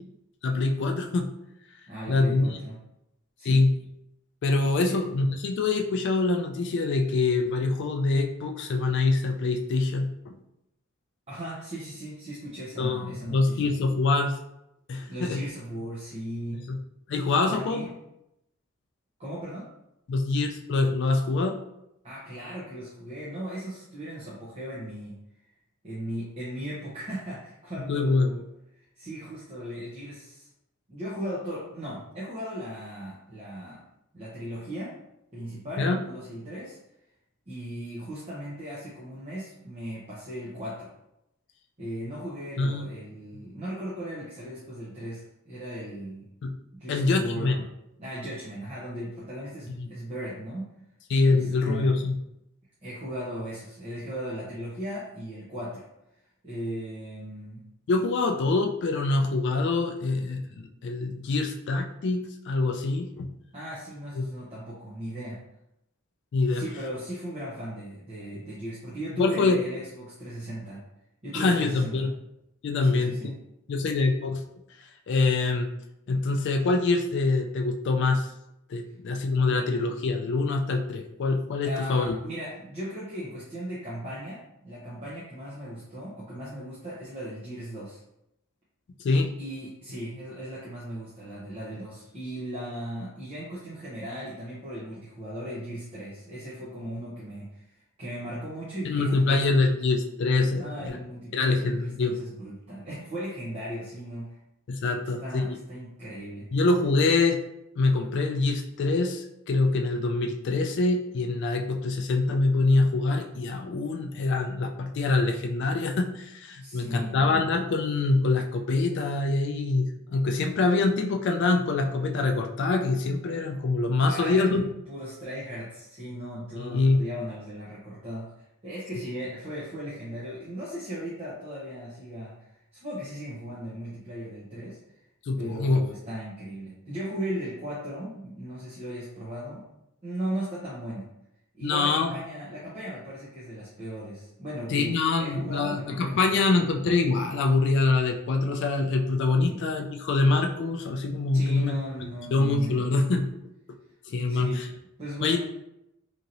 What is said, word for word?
la Play cuatro. Ah, la La Play tenía, cuatro. Sí. sí. Pero eso, Eh, no sé si tú has escuchado la noticia de que varios juegos de Xbox se van a irse a PlayStation. ajá, sí, sí, sí, sí escuché esa, Los, esa los noticia. Gears of War. Los Gears of War, sí. Eso. ¿Has jugado esos juegos? También, ¿cómo, perdón? Los Gears, ¿lo, lo has jugado? Ah, claro que los jugué. No, esos estuvieron en su apogeo en mi, en mi, en mi época. Muy bueno. Cuando, sí, justo, el el Gears. Yo he jugado todo. No, he jugado la, la, la trilogía principal, el ¿Ya? uno, dos y el tres. Y justamente hace como un mes me pasé el cuatro. Eh, no jugué lo, Mm, el... No recuerdo cuál era el que salió después del tres. Era el el Gears of War. Judgment. Ah, el Judgment, ajá, donde el protagonista es, es Barrett, ¿no? Sí, el, el rubio, Este, sí. he jugado esos. He jugado la trilogía y el cuatro. Eh, Yo he jugado todos, pero no he jugado eh, el Gears Tactics, algo así. ah, sí, no, esos no tampoco, ni idea. Ni idea. Sí, pero sí fui un gran fan de, de, de Gears, porque yo ¿Cuál tuve el, fue? el Xbox trescientos sesenta. Yo tuve el Ah, yo trescientos también. sesenta. Yo Sí, sí, también, sí. sí. Yo soy de Xbox. Eh, entonces, ¿cuál Gears te, te gustó más? De- de- así como de la trilogía, del uno hasta el tres. ¿Cuál, cuál es tu Ah, favorito? mira, yo creo que en cuestión de campaña, la campaña que más me gustó o que más me gusta es la del Gears dos. Sí. Y sí, es, es la que más me gusta, la, de, la del dos. Y, la, y ya en cuestión general y también por el multijugador, el Gears tres. Ese fue como uno que me, que me marcó mucho y, El y junto a multiplayer ese, de Gears tres ah, el era, era multiplayer del Gears tres legendario. es brutal. Fue legendario, sí, ¿no? Exacto, Está, sí. está increíble. Yo lo jugué, me compré el Gears tres, creo que en el dos mil trece, y en la Xbox trescientos sesenta me ponía a jugar y aún eran, las partidas eran legendarias. Me encantaba Sí. andar con, con la escopeta y ahí, aunque siempre habían tipos que andaban con la escopeta recortada, que siempre eran como los más Ah, odiosos. eran puros tryhards, sí, no, todos Y odiaban a los de la recortada. Es que sí, eh, fue, fue legendario. Y no sé si ahorita todavía siga, supongo que sí siguen jugando el multiplayer del tres, supongo, pero está increíble. Yo jugué el del cuatro, no sé si lo hayas probado. No, no está tan bueno. Igual la no, campaña, la campaña me parece que es de las peores. Bueno, sí, que, que he no, jugado, la, la la campaña. campaña no encontré igual, aburrida la del cuatro, o sea, el, el protagonista, el hijo de Marcus, así como que no Sí, me no, no, convenció no, mucho, la verdad. Sí, hermano. sí. Pues Oye,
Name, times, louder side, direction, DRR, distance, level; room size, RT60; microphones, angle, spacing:
voice 1, 0.4-1.3 2.1-2.5 3.4-3.8 4.4-10.4 12.8-14.4 14.9-15.4 16.7-16.8 17.1-17.9 20.1-21.6 27.9-28.3 35.8-36.0 42.6-42.9 46.4-46.6 46.9-47.6 49.8-49.9 51.1-52.2 57.9-63.3 64.2-64.3 66.3-66.6 69.2-69.6 71.3-72.1 72.6-73.3 73.7-74.4 75.1-75.7 76.1-78.3 78.7-82.2 89.0-89.3 98.8-101.0 101.3-102.2 104.7-105.6 106.5-107.4 107.8-124.7 126.6-127.0 135.2-135.8 141.6-142.1 144.7-151.7 152.0-153.3 154.1-154.6 155.2-155.4, left 3 dB, 55° left, 4 dB, 0.3 m, -25 dB
voice 2, 1.9-2.8 3.4-3.6 4.8-5.0 11.3-13.7 15.1-16.7 17.5-17.9 19.2-19.7 22.0-25.2 25.8-28.4 28.8-30.5 30.9-33.8 34.1-35.0 35.3-36.8 37.5-40.9 41.8-46.3 46.7-47.6 48.0-50.7 51.3-52.0 52.8-55.8 56.4-57.6 63.5-65.4 66.5-70.8 71.2-72.0 72.8-73.4 79.5-79.6 81.6-88.0 89.4-99.5 100.5-104.4 105.0-106.5 116.6-117.5 124.0-134.8 135.4-139.7 140.0-141.1 141.5-146.3 149.4-149.6 151.3-152.9 154.3-154.6 155.0-155.4, equal, 30° right, -9 dB, 0.7 m, -37 dB
2.9 x 2.7 x 2.5 m, 0.83 s
head